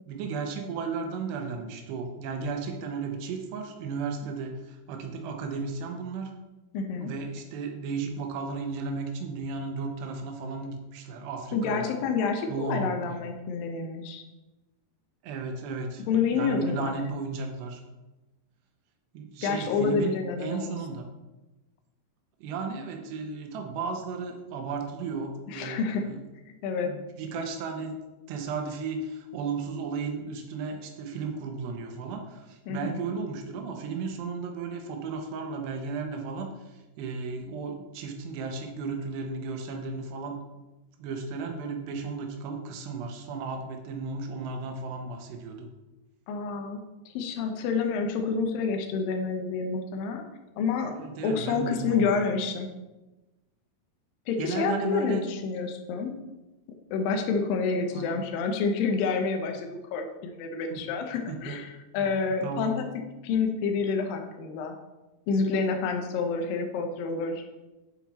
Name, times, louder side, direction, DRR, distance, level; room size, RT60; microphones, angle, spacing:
voice 1, 0.1-6.3 7.0-12.0 12.5-13.2 15.2-16.1 16.3-17.8 19.1-21.1 22.4-26.2 26.8-28.0 28.3-40.4 41.0-45.7 50.9-52.3 54.4-55.2 57.9-58.2 60.7-60.9 61.1-61.6 61.9-62.7, right 4 dB, 85° right, 3 dB, 3.1 m, -34 dB
voice 2, 6.7-7.1 11.5-14.2 16.1-16.9 19.4-20.7 25.5-26.1 26.6-27.0 32.7-33.0 46.3-50.2 50.6-50.9 51.2-52.7 54.3-56.2 56.9-62.8 63.2-64.8 65.3-67.5, left 5 dB, 70° left, 4 dB, 2.3 m, -28 dB
8.5 x 6.1 x 4.2 m, 1.1 s
omnidirectional pair, 4.7 m